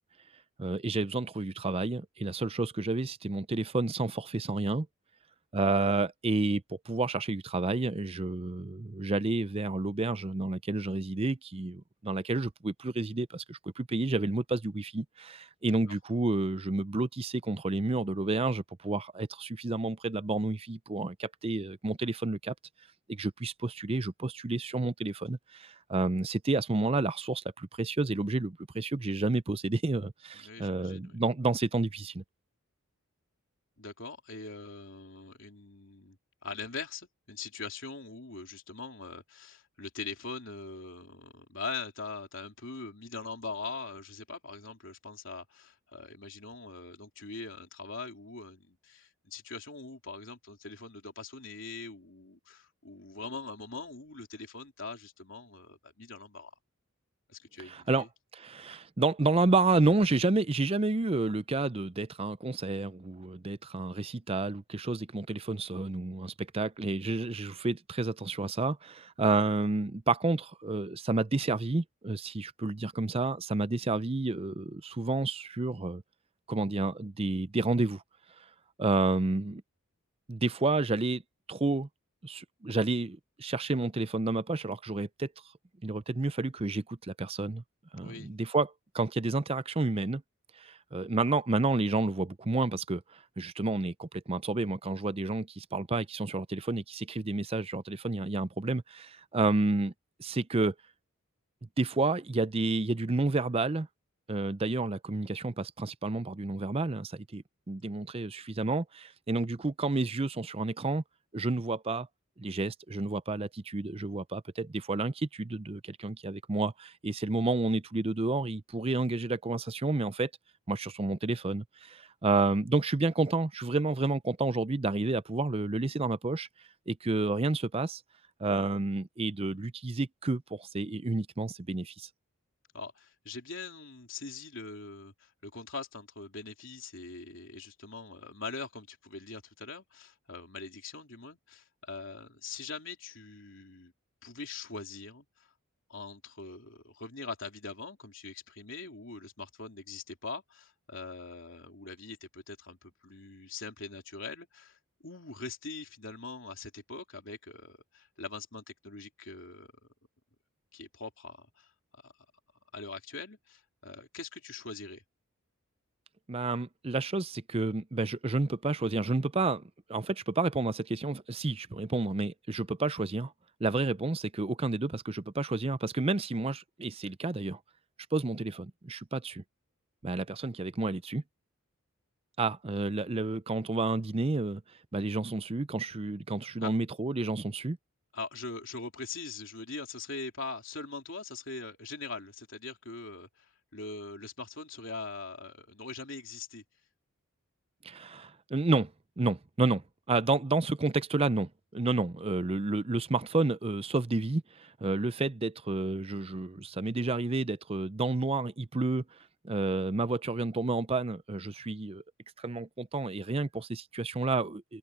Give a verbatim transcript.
heu et j'avais besoin de trouver du travail et la seule chose que j'avais, c'était mon téléphone sans forfait, sans rien, heu et pour pouvoir chercher du travail, je j'allais vers l'auberge dans laquelle je résidais qui dans laquelle je pouvais plus résider parce que je pouvais plus payer. J'avais le mot de passe du wifi et donc du coup, heu, je me blottissais contre les murs de l'auberge pour pouvoir être suffisamment près de la borne wifi pour, heu, capter, heu, que mon téléphone le capte et que je puisse postuler. Je postulais sur mon téléphone. Hem, c'était à ce moment-là la ressource la plus précieuse et l'objet le plus précieux que j'ai jamais possédé, heu Oui, heu, j'imagine, oui. dans dans ces temps difficiles. D'accord et heu, une à l'inverse, une situation où, heu, justement, heu, le téléphone, heu, bah, t'a t'a un peu mis dans l'embarras, heu, je sais pas, par exemple, je pense à, heu, imaginons, heu, donc tu es à un travail ou heu, une une situation où, par exemple, ton téléphone ne doit pas sonner ou ou vraiment un moment où le téléphone t'a justement, heu, bah, mis dans l'embarras. Est-ce que tu as une idée? Alors Dans dans l'embarras, non, j'ai jamais j'ai jamais eu, heu, le cas de d'être à un concert ou, heu, d'être à un récital ou quelque chose et que mon téléphone sonne ou un spectacle et je je fais très attention à ça. Hem, par contre, heu, ça m'a desservi, heu, si je peux le dire comme ça, ça m'a desservi, heu, souvent sur, heu, comment dire? Des des rendez-vous. Hem Des fois, j'allais trop su j'allais chercher mon téléphone dans ma poche alors que j'aurais peut-être il aurait peut-être mieux fallu que j'écoute la personne. Heu, Oui, Des fois, quand il y a des interactions humaines, heu, maintenant maintenant les gens le voient beaucoup moins parce que justement on est complètement absorbé. Moi, quand je vois des gens qui se parlent pas et qui sont sur leur téléphone et qui s'écrivent des messages sur leur téléphone, il y a il y a un problème. Hem, c'est que des fois, il y a des il y a du non-verbal, heu, d'ailleurs la communication passe principalement par du non-verbal, hein, ça a été démontré, heu, suffisamment et donc du coup, quand mes yeux sont sur un écran, je ne vois pas les gestes, je ne vois pas l'attitude, je vois pas peut-être des fois l'inquiétude de quelqu'un qui est avec moi et c'est le moment où on est tous les deux dehors, il pourrait engager la conversation mais en fait, moi je suis sur mon téléphone. Hem, donc je suis bien content, je suis vraiment, vraiment content aujourd'hui d'arriver à pouvoir le le laisser dans ma poche et que rien ne se passe, hem et de l'utiliser que pour ses et uniquement ses bénéfices. alors j'ai bien saisi le le contraste entre bénéfice et et justement, heu, malheur comme tu pouvais le dire tout à l'heure, heu, malédiction du moins. Heu, si jamais tu pouvais choisir entre, heu, revenir à ta vie d'avant, comme tu exprimais, où le smartphone n'existait pas, heu, où la vie était peut-être un peu plus simple et naturelle, ou rester finalement à cette époque avec, heu, l'avancement technologique, heu, qui est propre à à à l'heure actuelle, heu, qu'est-ce que tu choisirais? Ben, la chose, c'est que, bah, je je ne peux pas choisir. Je ne peux pas en fait, je peux pas répondre à cette question. Enfin, si, je peux répondre, mais je peux pas choisir. La vraie réponse, c'est qu'aucun des deux parce que je peux pas choisir. Parce que même si moi je et c'est le cas d'ailleurs, je pose mon téléphone, je suis pas dessus. Bah, la personne qui est avec moi, elle est dessus. Ah, heu, la le quand on va à un dîner, heu, bah, les gens sont dessus. Quand je suis quand je suis dans Ah, le métro, les gens sont dessus. alors je je reprécise, je veux dire, ce serait pas seulement toi, ça serait, heu, général. C'est-à-dire que, heu, le le smartphone serait à heu, n'aurait jamais existé. Heu, non, non, non, non. Ah, dans dans ce contexte-là, non. Non, non, heu, le le le smartphone, heu, sauve des vies. Heu, le fait d'être, heu, je je ça m'est déjà arrivé d'être, heu, dans le noir, il pleut, heu, ma voiture vient de tomber en panne, heu, je suis, heu, extrêmement content et rien que pour ces situations-là, heu,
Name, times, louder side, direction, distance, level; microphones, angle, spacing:
voice 1, 0.6-4.9 5.5-22.5 23.1-32.2 57.6-58.1 58.3-76.0 76.5-78.0 78.4-78.5 78.8-79.6 80.3-81.2 81.5-81.9 82.2-85.3 85.8-87.6 87.9-90.2 90.6-99.9 100.2-100.7 101.8-103.9 104.3-111.0 111.3-112.1 112.4-120.3 120.7-126.5 126.9-128.0 128.4-132.1 166.3-169.6 169.9-173.3 173.6-177.6 178.1-179.4 180.0-181.2 182.4-184.6 184.9-187.8 197.8-198.9 199.2-209.0 209.4-212.0 212.4-214.8, right 3 dB, 25° right, 0.5 m, -30 dB
voice 2, 15.6-16.0 30.3-31.2 33.8-36.2 36.4-56.5 57.3-58.1 88.0-88.3 132.7-143.9 144.2-145.5 145.9-159.7 160.7-162.1 162.7-165.0 186.6-186.7 188.1-196.6, left 4 dB, 60° left, 3.6 m, -42 dB
head